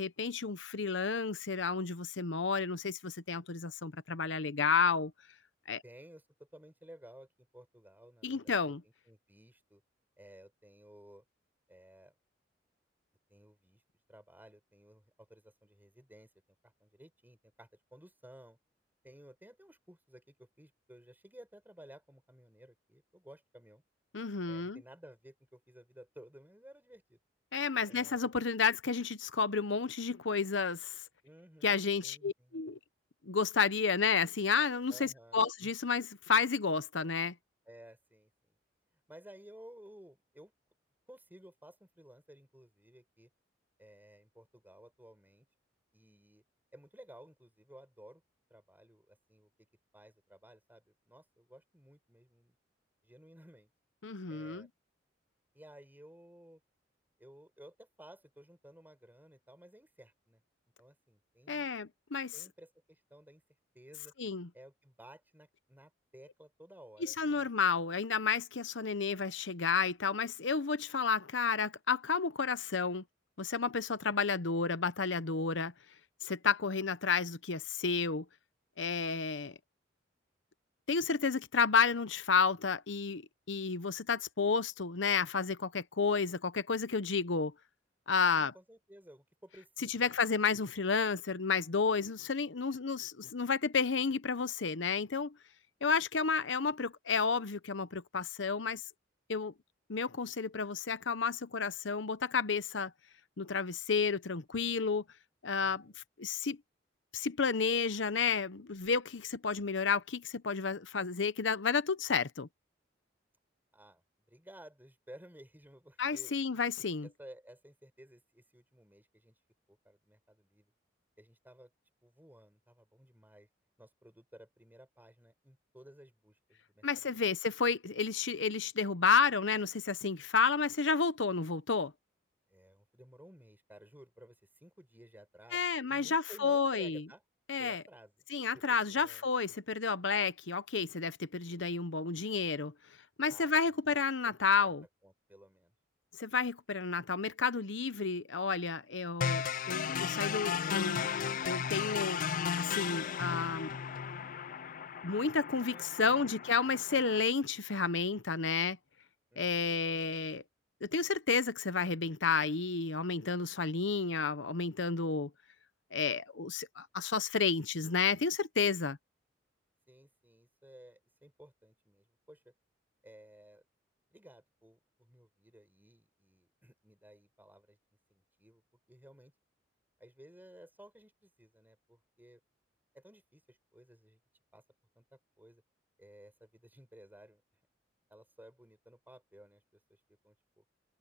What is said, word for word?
De repente um freelancer aonde você mora, eu não sei se você tem autorização pra trabalhar legal, eh Tenho, eu sou totalmente legal aqui em Portugal, na verdade eu Então vim com visto, eh, eu tenho, eh eu tenho visto de trabalho, eu tenho autorização de residência, eu tenho cartão direitinho, tenho carta de condução, tenho tenho até uns cursos aqui que eu fiz, porque eu já cheguei até a trabalhar como caminhoneiro aqui, eu gosto de caminhão, eh, não tem Uhum. nada a ver com o que eu fiz a vida toda, mas era divertido. É, mas nessas Eh oportunidades que a gente descobre um monte de coisas que a Uhum, gente sim, sim. gostaria, né, assim, "Ah, eu não sei se eu Aham. gosto disso", mas faz e gosta, né. É, sim, sim. Mas aí eu eu consigo, eu faço um freelancer inclusive aqui, eh, em Portugal atualmente, e é muito legal, inclusive eu adoro o trabalho, assim, o que que faz o trabalho, sabe. Nossa, eu gosto muito mesmo, genuinamente. Eh, Uhum. e aí eu eu eu até faço, eu tô juntando uma grana e tal, mas é incerto, né. Então assim, tem É, mas sempre essa questão da incerteza, Sim. é o que bate na na tecla toda hora, Isso é né. normal, ainda mais que a sua nenê vai chegar e tal, mas eu vou te falar, cara, ac acalma o coração, você é uma pessoa trabalhadora, batalhadora, você tá correndo atrás do que é seu, eh tenho certeza que trabalho não te falta e e você tá disposto, né, a fazer qualquer coisa, qualquer coisa que eu digo, Sim, ah com certeza, o que for se preciso, tiver que né. fazer mais um freelancer, mais dois, você nem não não não vai ter perrengue pra você, né. Então, eu acho que é uma é uma preocu é óbvio que é uma preocupação, mas eu meu conselho pra você é acalmar seu coração, botar a cabeça no travesseiro, tranquilo, ah, Uhum. f se se planeja, né, vê o que que você pode melhorar, o que que você pode va fazer que dá vai dar tudo certo. Ah, obrigado, espero mesmo, Vai porque sim, vai sim. essa essa incerteza, esse esse último mês que a gente ficou, cara, do Mercado Livre, que a gente estava, tipo, voando, estava bom demais, nosso produto era a primeira página em todas as buscas do Mas Mercado você Livre. vê, você foi eles te eles te derrubaram, né, não sei se é assim que fala, mas você já voltou, não voltou? É, demorou um mês, cara, juro pra você, cinco dias de atraso, É, e mas nem já foi não entrega, foi. tá, foi É, atraso, sim, porque atraso, já tinha foi, você perdeu a Black, ok, você deve ter perdido aí um bom dinheiro, mas você Ah, vai recuperar no cento e Natal. cinquenta conto pelo menos. Você vai recuperar no Natal. Mercado Livre, olha, eu eu eu saí do eu eu tenho, assim, ah muita convicção de que é uma excelente ferramenta, né, Uhum. eh, eu tenho certeza que você vai arrebentar aí, aumentando sua linha, aumentando, eh, o seu a as suas frentes, né, tenho certeza. Sim, sim, isso é isso é importante mesmo. Poxa, eh, obrigado por por me ouvir aí e me dar aí palavras de incentivo, porque realmente, às vezes, é só o que a gente precisa, né, porque é tão difícil as coisas, a gente passa por tanta coisa, eh, essa vida de empresário, ela só é bonita no papel, né, as pessoas ficam, tipo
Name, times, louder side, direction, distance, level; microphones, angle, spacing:
voice 1, 0.0-5.1 5.7-5.8 8.2-8.8 24.1-24.8 27.5-31.0 31.6-32.8 33.3-37.3 54.0-54.7 61.5-62.4 64.2-64.5 67.0-73.0 73.4-75.7 76.2-78.2 78.8-79.5 80.9-83.2 83.5-87.5 88.1-88.5 89.8-95.3 95.8-98.8 99.3-99.5 99.9-102.9 103.4-105.0 105.4-105.9 106.2-106.6 107.1-112.5 116.0-117.1 126.8-131.9 135.5-137.0 137.5-137.8 138.3-142.7 143.2-144.8 146.2-151.1 151.5-152.2 152.6-153.7 155.0-158.8 159.4-160.4 160.8-165.3 165.9-169.0, left 5 dB, 80° left, 0.9 m, -31 dB
voice 2, 5.8-9.8 10.2-11.2 11.7-12.2 13.3-13.8 14.1-16.3 16.6-18.6 19.0-23.8 24.4-27.2 27.9-28.3 31.2-32.6 34.9-35.4 37.7-38.3 39.1-40.5 41.1-43.3 43.8-45.5 45.9-46.4 46.7-48.2 48.5-49.5 49.9-52.6 53.0-53.7 54.3-54.7 55.5-56.6 57.2-60.4 60.8-61.7 62.3-63.4 63.7-64.1 64.5-67.5 88.2-90.2 105.6-106.0 113.7-114.0 114.3-116.3 117.0-119.4 119.7-120.7 121.2-121.7 122.0-123.5 123.8-127.2 132.5-135.6 135.9-137.2 137.6-138.2 138.5-139.3 141.5-141.6 143.3-144.3 144.6-144.7 145.0-145.7 155.7-156.5 169.9-172.5 173.0-173.6 174.1-177.8 178.1-178.6 178.9-179.3 180.0-182.4 182.9-184.2 184.5-184.6 185.0-185.6 186.0-187.4 188.1-189.6 189.9-190.6, right 1 dB, 10° right, 6.8 m, -56 dB
sound 1, 149.2-157.2, left 7 dB, 45° left, 0.4 m, -35 dB
head